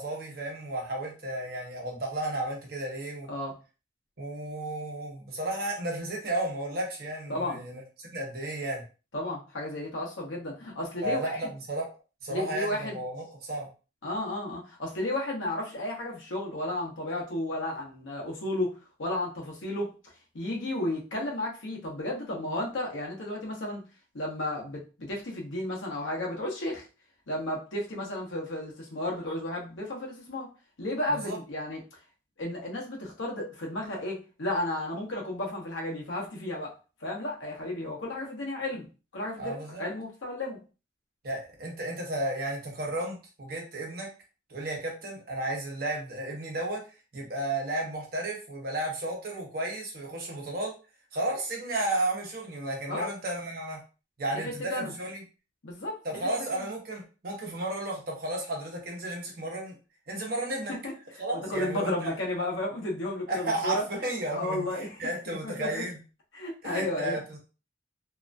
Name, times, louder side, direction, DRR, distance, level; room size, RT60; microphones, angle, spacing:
voice 1, 0.0-3.3 4.2-8.8 11.0-11.9 12.2-13.7 31.1-31.4 39.4-39.9 41.2-44.1 44.5-46.8 47.1-50.7 51.1-53.8 54.2-55.2 56.0-59.8 60.1-60.7 61.2-62.1 63.3-66.0 66.6-67.4, right 1 dB, 50° right, -1 dB, 0.8 m, -33 dB
voice 2, 7.3-7.6 9.1-11.4 12.3-13.0 14.0-23.9 24.1-26.9 27.3-30.5 30.8-31.8 32.4-36.7 37.0-38.9 39.1-40.6 52.9-53.1 54.3-54.9 55.6-56.6 60.7-60.9 61.3-63.8 64.3-65.0 65.3-65.8 66.3-67.2, left 1 dB, 85° left, -2 dB, 0.9 m, -33 dB
2.8 x 2.2 x 2.5 m, 0.33 s
head